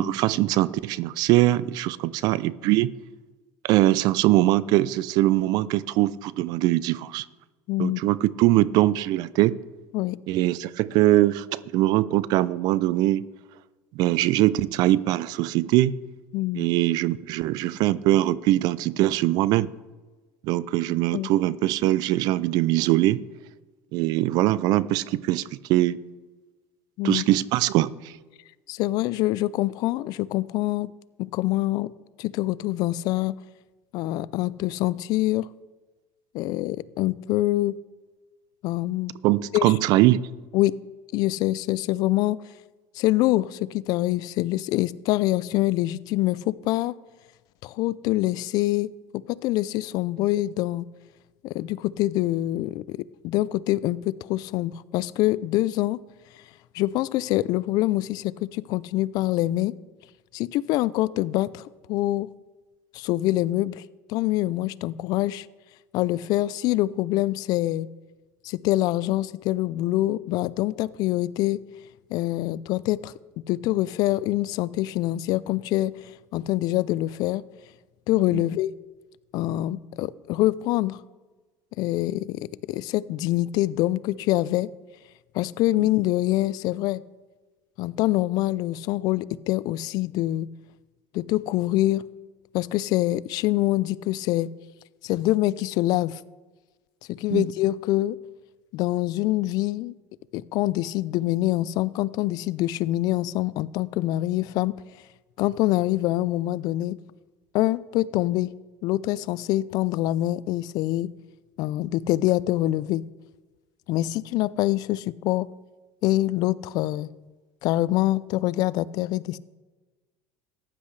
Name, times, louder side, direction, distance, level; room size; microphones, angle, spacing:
voice 1, 0.0-2.9 3.6-7.3 7.8-9.6 10.3-13.2 13.9-16.0 16.5-19.7 20.4-23.2 23.9-26.0 27.0-28.1 39.2-40.3 78.3-78.4 85.8-85.9 97.3-97.5, right 15 dB, 60° right, 0.4 m, -22 dB
voice 2, 7.7-8.0 9.9-10.2 16.3-16.7 21.1-21.3 27.0-27.2 28.7-30.9 31.2-31.9 32.2-33.3 33.9-35.5 36.3-37.8 38.6-39.1 39.5-39.7 40.5-40.8 41.1-42.4 43.0-47.0 47.6-50.8 51.4-53.0 53.2-56.0 56.7-59.7 60.3-62.3 62.9-63.8 64.1-65.5 65.9-67.9 68.4-71.6 72.1-73.1 73.5-77.4 78.1-78.7 79.3-81.0 81.8-84.7 85.3-87.0 87.8-90.5 91.1-92.0 92.5-94.5 95.0-96.2 97.1-98.2 98.7-99.9 100.3-104.7 105.4-107.0 107.5-108.5 108.8-111.1 111.6-113.1 113.9-115.5 116.0-117.1 117.6-119.4, left 16 dB, 60° left, 0.4 m, -25 dB
15.0 x 10.0 x 3.3 m
supercardioid pair, 105°, 8 cm